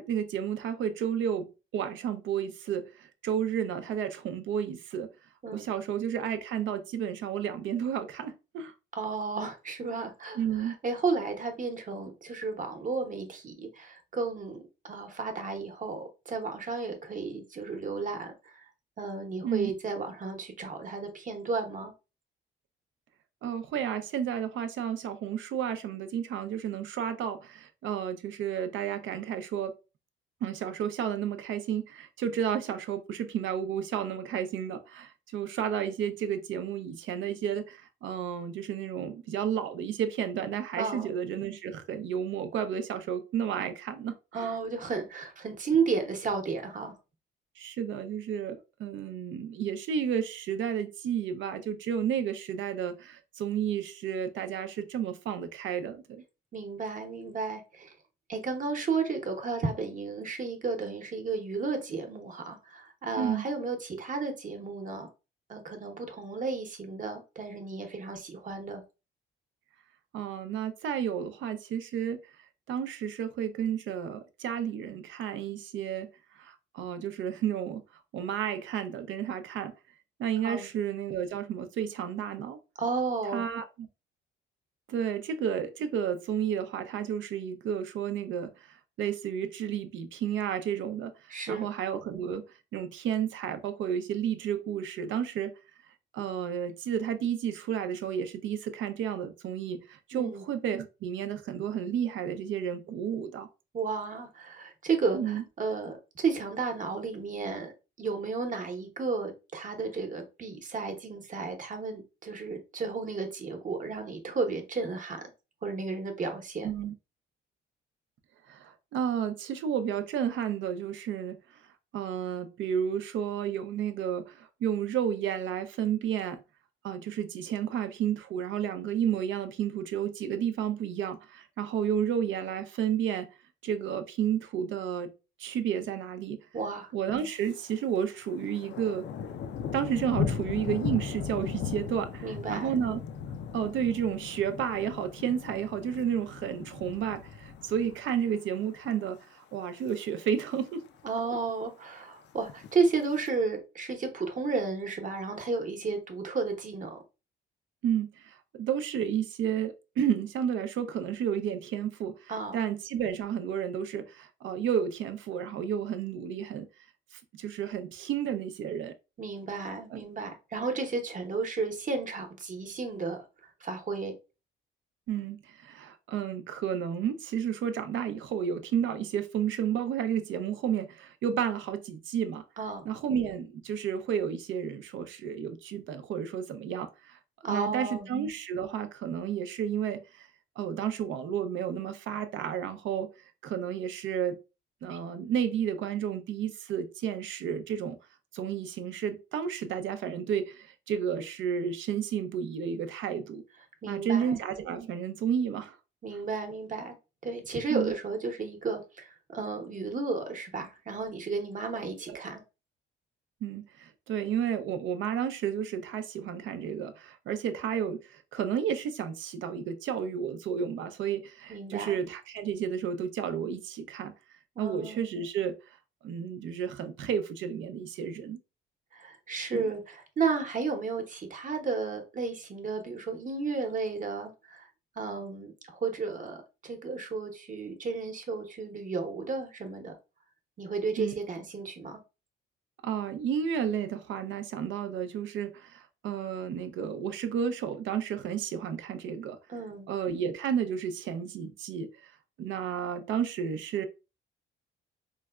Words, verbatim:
那个节目它会周六晚上播一次，周日呢，它再重播一次。我嗯。小时候就是爱看到基本上我两边都要看。哦，是吧？嗯。哎，后来它变成就是网络媒体更，呃，发达以后，在网上也可以就是浏览，呃，你嗯。会在网上去找它的片段吗？呃，会啊，现在的话像小红书啊什么的，经常就是能刷到，呃，就是大家感慨说，嗯，小时候笑得那么开心，就知道小时候不是平白无故笑那么开心的。就刷到一些这个节目以前的一些，嗯，就是那种比较老的一些片段，但还是觉哦。得真的是很幽默，怪不得小时候那么爱看呢。哦，就很很经典的笑点哈。是的，就是，嗯，也是一个时代的记忆吧，就只有那个时代的综艺是大家是这么放得开的，对。明白明白。哎，刚刚说这个《快乐大本营》是一个等于是一个娱乐节目哈，呃，还嗯。有没有其他的节目呢？呃，可能不同类型的，但是你也非常喜欢的。哦，那再有的话，其实当时是会跟着家里人看一些，呃，就是那种我妈爱看的，跟着她看。那应该好。是那个叫什么《最强大脑》，它哦。对，这个这个综艺的话，它就是一个说那个类似于智力比拼呀这种的，然后是。还有很多那种天才，包括有一些励志故事。当时，呃，记得它第一季出来的时候也是第一次看这样的综艺，就嗯。会被里面的很多很厉害的这些人鼓舞到。哇，这个，嗯。呃，《最强大脑》里面有没有哪一个它的这个比赛、竞赛，他们就是最后那个结果让你特别震撼，或者那个人的表现？嗯。呃，其实我比较震撼的就是，呃，比如说有那个用肉眼来分辨，呃，就是几千块拼图，然后两个一模一样的拼图只有几个地方不一样，然后用肉眼来分辨这个拼图的区别在哪里。哇。我当时其实我属于一个当时正好处于一个应试教育阶段，明白。然后呢，呃，对于这种学霸也好，天才也好，就是那种很崇拜，所以看这个节目看得，哇，热血沸腾。哦，哇，这些都是是一些普通人是吧？然后他有一些独特的技能。嗯，都是一些相对来说可能是有一点天赋，啊。但基本上很多人都是，呃，又有天赋，然后又很努力，很就是很拼的那些人。明白嗯。明白，然后这些全都是现场即兴的发挥。嗯，嗯，可能其实说长大以后有听到一些风声，包括它这个节目后面又办了好几季嘛，那哦。后面就是会有一些人说是有剧本，或者说怎么样。那但是哦。当时的话可能也是因为，呃，当时网络没有那么发达，然后可能也是，呃，内地的观众第一次见识这种综艺形式，当时大家反正对这个是深信不疑的一个态度，那真真明白。假假，反正综艺嘛。明白明白，对，其实有的嗯。时候就是一个，呃，娱乐是吧？然后你是跟你妈妈一起看。嗯，对，因为我我妈当时就是她喜欢看这个，而且她有可能也是想起到一个教育我的作用吧，所以就是明白。她看这些的时候都叫着我一起看。那我确哦。实是，嗯，就是很佩服这里面的一些人。嗯。是，那还有没有其他的类型的，比如说音乐类的，嗯，或者这个说去真人秀去旅游的什么的，你会对这嗯。些感兴趣吗？啊，音乐类的话，那想到的就是，呃，那个《我是歌手》，当时很喜欢看这个，嗯。呃，也看的就是前几季，那当时是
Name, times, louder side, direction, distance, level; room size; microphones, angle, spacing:
voice 1, 0.0-5.1 5.5-8.7 10.4-10.7 19.4-19.7 23.4-29.7 30.4-44.6 47.6-56.2 63.2-63.4 70.1-72.3 72.7-76.1 76.4-77.8 78.1-79.7 80.2-82.6 83.3-83.6 84.9-92.4 92.7-95.5 96.1-103.5 105.1-105.4 116.6-116.9 118.5-121.4 121.9-126.4 126.8-133.3 133.6-135.1 135.4-136.4 136.9-139.1 139.7-143.0 143.5-150.8 157.8-166.7 167.1-169.0 169.9-170.0 175.1-182.4 182.8-187.2 187.5-190.3 190.6-193.1 193.4-194.4 194.8-198.0 198.3-203.4 203.9-205.8 207.7-207.9 212.1-212.2 213.4-224.1 224.6-225.6 226.0-228.4 229.5-229.7 241.0-241.2 242.8-249.4 249.9-252.1 252.4-253.8, right 8 dB, 75° right, 0.5 m, -32 dB
voice 2, 8.9-18.6 19.0-21.9 40.8-41.1 44.3-46.9 56.5-57.9 58.3-65.1 65.5-68.8 80.4-80.7 82.8-83.5 91.3-91.7 100.1-100.4 103.7-107.7 108.0-115.2 115.6-116.7 136.5-136.9 142.2-142.7 151.0-157.0 162.3-162.6 169.2-173.2 173.6-174.1 182.6-182.8 187.4-188.1 203.8-204.4 206.0-207.0 207.2-212.4 221.5-222.0 224.6-225.0 228.9-234.7 235.0-239.9 240.6-242.0 249.5-249.9, right 4 dB, 40° right, 0.9 m, -33 dB
Thunder, 137.2-137.7 138.0-148.4 148.7-149.1 149.5-150.0 150.3-150.4 150.5-150.6 151.0-151.6 152.3-153.3, left 7 dB, 65° left, 0.5 m, -37 dB
4.6 x 2.1 x 2.3 m
cardioid pair, 90°, 20 cm